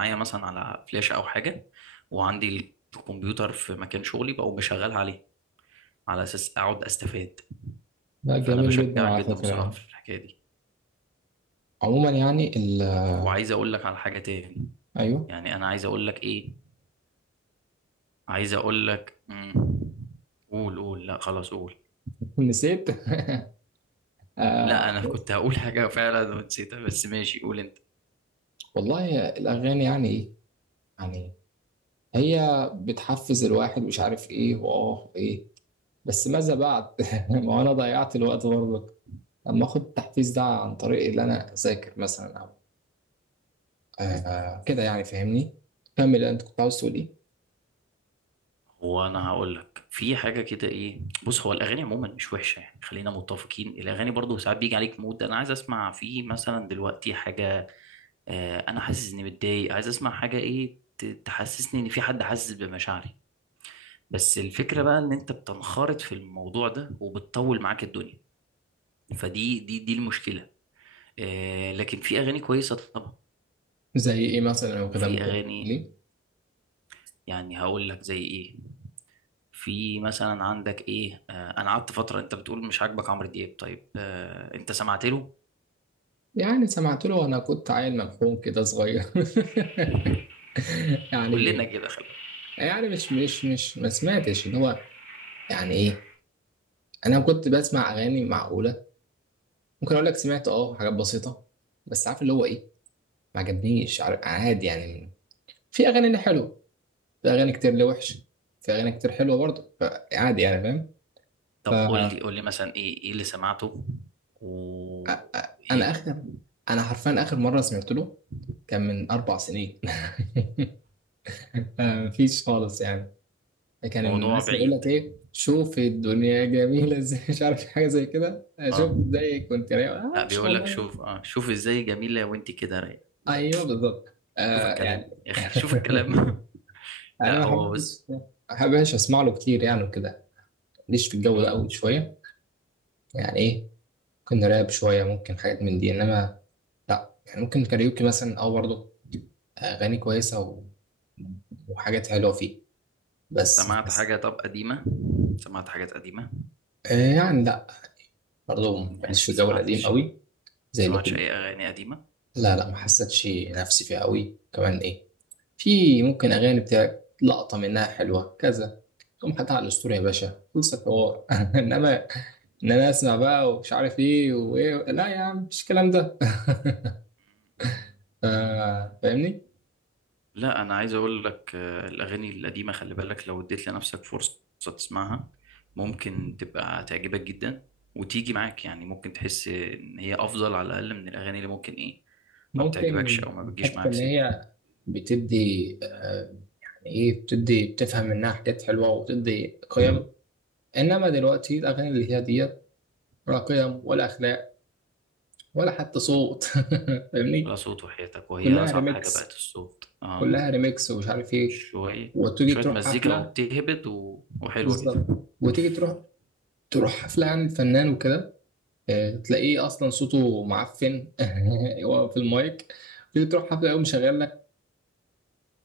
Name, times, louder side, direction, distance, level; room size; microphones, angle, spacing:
voice 1, 0.0-2.6 2.9-5.2 6.1-7.3 7.6-7.8 8.5-10.3 13.2-14.7 15.3-16.5 18.3-19.0 19.3-20.1 20.5-21.7 24.6-27.7 39.1-39.2 48.8-49.6 49.9-60.7 61.0-63.1 63.6-68.1 69.1-70.4 70.9-73.1 75.0-75.7 76.9-77.0 77.3-78.8 79.5-85.2 89.9-90.2 91.3-92.0 111.6-114.1 114.4-115.3 115.6-116.4 118.3-118.5 124.0-124.7 126.8-126.9 128.7-129.2 130.1-133.0 133.3-133.6 134.5-135.0 135.3-136.3 136.7-137.9 141.3-141.5 149.1-149.2 153.6-156.5 159.0-159.1 159.4-159.9 160.9-162.0 180.4-184.3 184.6-187.6 187.9-191.9 192.7-194.0 199.8-200.0 207.4-209.7 210.0-210.4 211.5-212.1 212.5-215.2 215.4-215.5, right 5 dB, 90° right, 0.5 m, -29 dB
voice 2, 8.2-9.7 11.8-13.3 14.9-15.2 22.4-23.5 24.4-25.1 28.7-30.2 31.0-31.3 32.1-35.4 36.0-38.8 39.5-42.5 44.0-45.5 46.0-47.1 73.9-75.3 75.6-75.8 86.3-89.9 90.6-91.6 92.6-94.8 95.5-96.0 97.0-98.8 99.8-101.4 101.9-102.6 103.3-105.1 105.7-106.5 107.2-108.1 108.6-110.9 111.7-112.1 115.1-116.2 116.7-118.1 118.7-120.7 121.3-123.1 123.8-130.9 133.3-134.0 134.4-135.0 135.4-136.2 137.2-138.2 138.5-140.1 140.9-142.0 143.1-143.6 144.3-146.3 146.9-148.8 149.6-150.6 151.2-151.4 151.7-152.5 153.3-154.0 156.8-157.8 158.5-160.1 160.7-161.2 162.4-164.3 164.5-165.0 165.6-166.9 167.2-168.7 169.2-172.3 172.6-176.9 177.6-177.9 178.2-179.4 192.5-193.2 193.6-194.4 194.9-200.0 200.7-202.5 203.3-204.4 205.5-207.5 208.4-209.1 210.2-211.6 212.1-213.2 214.6-215.0 215.4-215.9 216.7-218.2 218.9-224.3, right 3 dB, 45° right, 0.5 m, -24 dB
sound 1, 89.3-96.1, right 2 dB, 5° left, 3.2 m, -44 dB
6.5 x 5.6 x 3.7 m
head